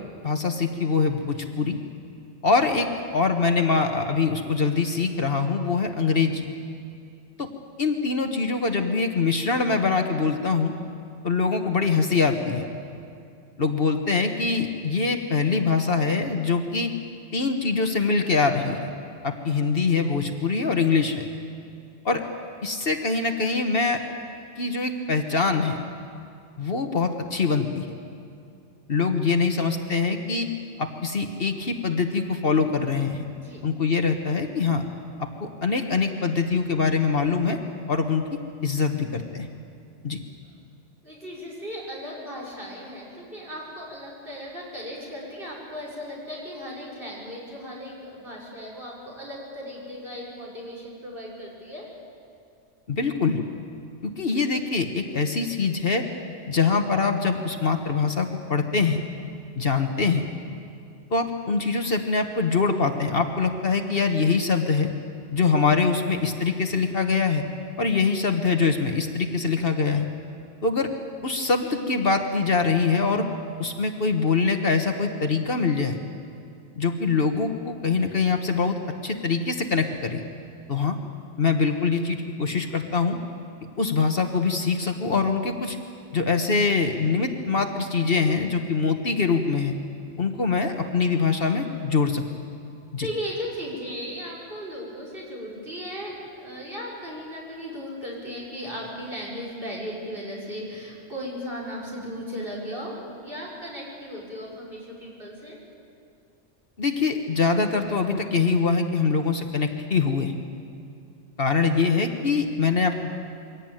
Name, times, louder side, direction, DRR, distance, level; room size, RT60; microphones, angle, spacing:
voice 1, 0.2-1.8 2.4-6.4 7.4-7.5 7.8-10.7 11.2-12.6 13.6-16.9 17.3-18.9 19.2-21.3 22.0-22.2 22.6-24.0 24.6-25.8 26.6-27.9 28.9-30.5 30.8-33.2 33.6-34.8 35.2-37.6 37.9-39.5 40.0-40.2 52.9-53.4 54.0-56.1 56.5-59.0 59.6-60.2 61.1-64.9 65.3-67.4 67.8-70.1 70.6-70.9 71.2-73.2 73.6-75.9 76.8-78.8 79.0-80.2 80.7-81.0 81.4-83.2 83.8-85.8 86.1-89.7 90.2-92.2 92.9-93.1 106.8-110.4 111.4-113.1, left 4 dB, 55° left, 5 dB, 1.4 m, -23 dB
voice 2, 41.0-51.9 93.0-96.1 96.4-102.9 103.2-105.6, equal, 50° right, -4 dB, 5.9 m, -36 dB
23.5 x 17.0 x 9.0 m, 2.4 s
omnidirectional pair, 1.2 m